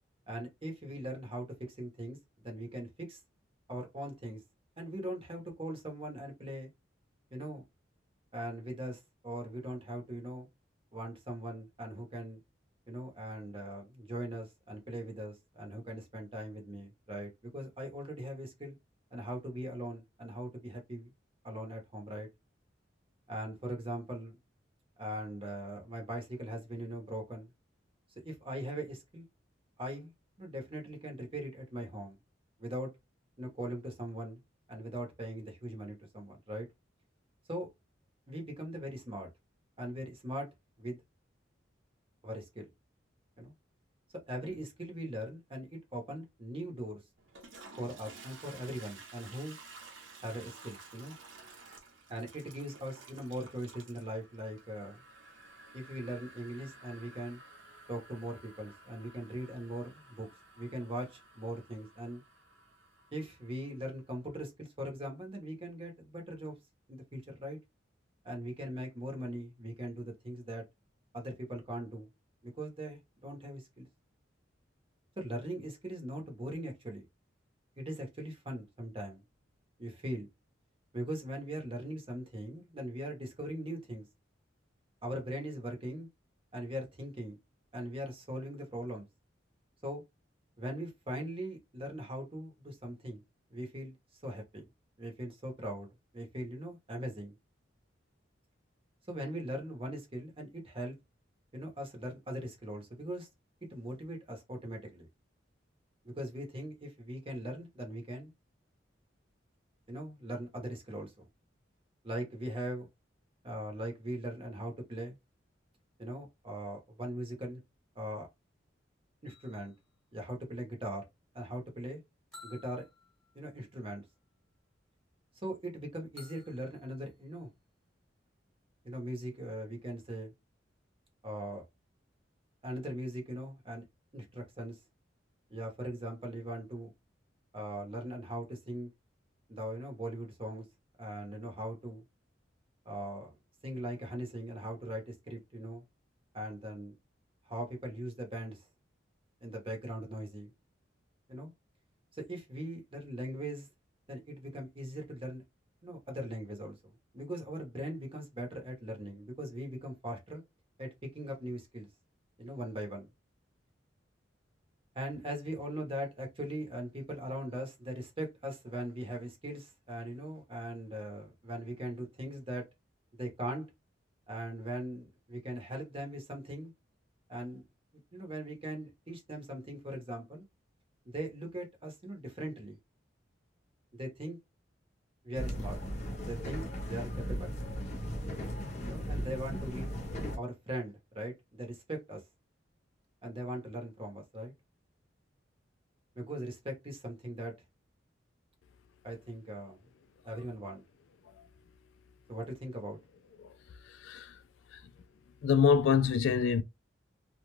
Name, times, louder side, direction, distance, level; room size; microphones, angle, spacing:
voice 1, 0.3-2.2 2.4-3.2 3.7-4.4 4.8-6.7 7.3-7.6 8.3-10.5 10.9-12.4 12.9-18.8 19.1-21.1 21.4-22.3 23.3-24.4 25.0-27.5 28.2-29.2 29.8-30.1 30.4-32.2 32.6-32.9 33.4-34.4 34.7-36.7 37.5-37.7 38.3-39.3 39.8-40.5 40.8-41.0 42.2-42.7 43.4-43.5 44.3-47.0 47.8-49.6 50.2-51.2 52.1-55.0 55.7-57.4 57.9-60.3 60.6-62.2 63.1-66.5 66.9-67.6 68.2-70.6 71.1-72.1 72.4-73.9 75.2-77.1 77.8-79.2 79.8-80.3 80.9-84.1 85.0-86.1 86.5-87.4 87.7-89.1 89.8-90.0 90.6-93.2 93.5-93.9 94.2-94.7 95.0-95.9 96.1-97.3 99.1-101.0 101.5-103.3 103.7-105.1 106.0-108.3 109.9-111.3 112.0-112.9 113.4-115.2 116.0-117.6 117.9-118.3 119.2-119.7 120.1-121.0 121.3-122.0 122.4-122.9 123.3-124.0 125.4-127.5 128.8-130.3 131.2-131.6 132.6-133.8 134.1-134.8 135.5-136.9 137.5-138.9 139.5-140.6 141.0-142.0 142.8-143.4 143.6-145.8 146.3-146.9 147.4-148.6 149.4-150.5 151.3-151.5 152.1-153.7 154.1-155.4 155.8-160.4 160.8-161.9 162.4-163.1 164.9-172.7 173.1-173.7 174.3-176.7 177.3-177.6 178.1-180.4 181.1-182.8 183.9-184.4 185.2-185.8 186.2-187.5 188.8-189.9 190.4-192.2 193.2-194.5 196.1-197.5 199.0-199.8 200.2-200.8 202.3-203.0, right 1 dB, 30° right, 0.9 m, -40 dB
Toilet flush, 47.2-63.9, right 3 dB, 80° right, 0.8 m, -54 dB
sound 1, 119.3-121.3 122.3-124.0 126.1-127.6, left 3 dB, 5° left, 1.1 m, -57 dB
sound 2, 185.3-190.4, equal, 40° left, 0.7 m, -37 dB
voice 2, 203.9-204.4 204.7-204.8 205.4-206.6, left 6 dB, 80° left, 0.3 m, -26 dB
2.3 x 2.2 x 3.0 m
head